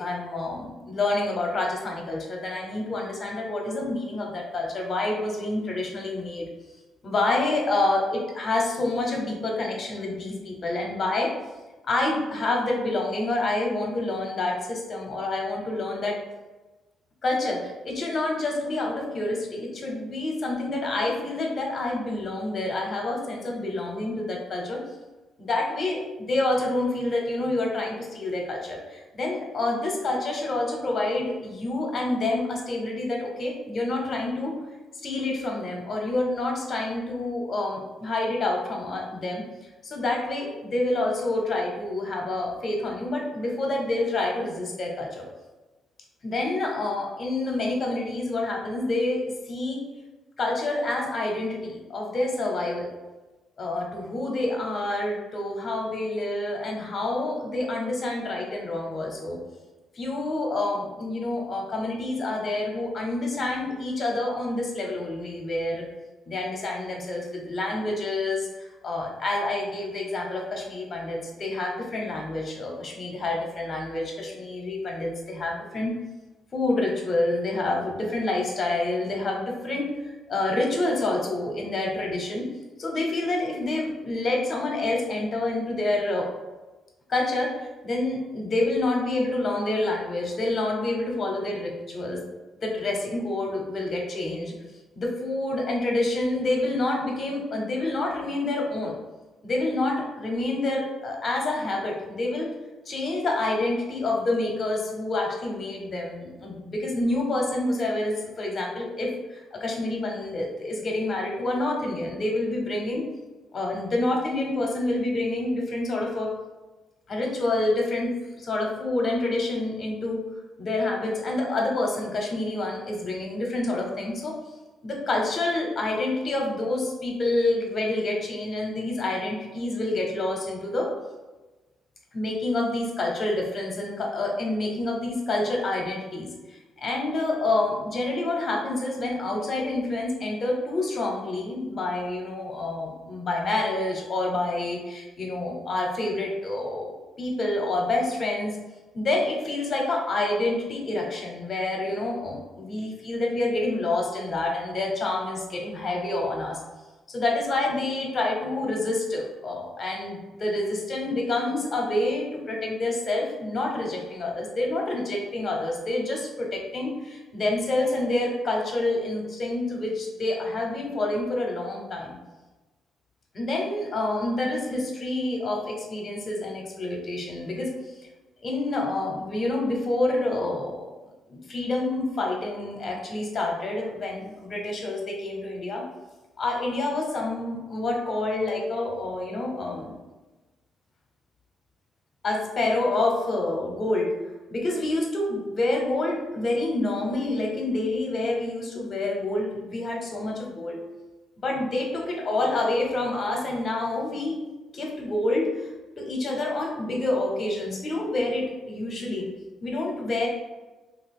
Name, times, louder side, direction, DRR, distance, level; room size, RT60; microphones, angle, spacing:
voice 1, 0.0-6.5 7.0-11.3 11.8-16.2 17.2-24.8 25.4-26.0 26.3-34.5 35.0-39.4 39.8-45.2 46.2-49.8 50.4-52.9 53.6-59.4 59.9-65.8 66.3-75.9 76.5-79.9 80.3-82.5 82.8-86.3 87.1-92.2 92.6-94.5 95.0-98.9 99.4-102.5 102.8-113.0 113.5-116.3 117.1-120.2 120.6-124.3 124.8-130.9 132.1-136.3 136.8-146.9 147.2-148.6 148.9-156.6 157.1-172.2 173.3-177.7 178.4-180.9 181.3-185.9 186.4-190.0 192.2-194.1 194.5-200.8 201.4-204.4 204.7-205.7 206.0-209.3 209.6-210.3, left 2 dB, 45° left, 0 dB, 0.8 m, -28 dB
2.9 x 2.5 x 3.4 m, 1.2 s
cardioid pair, 90°, 0 cm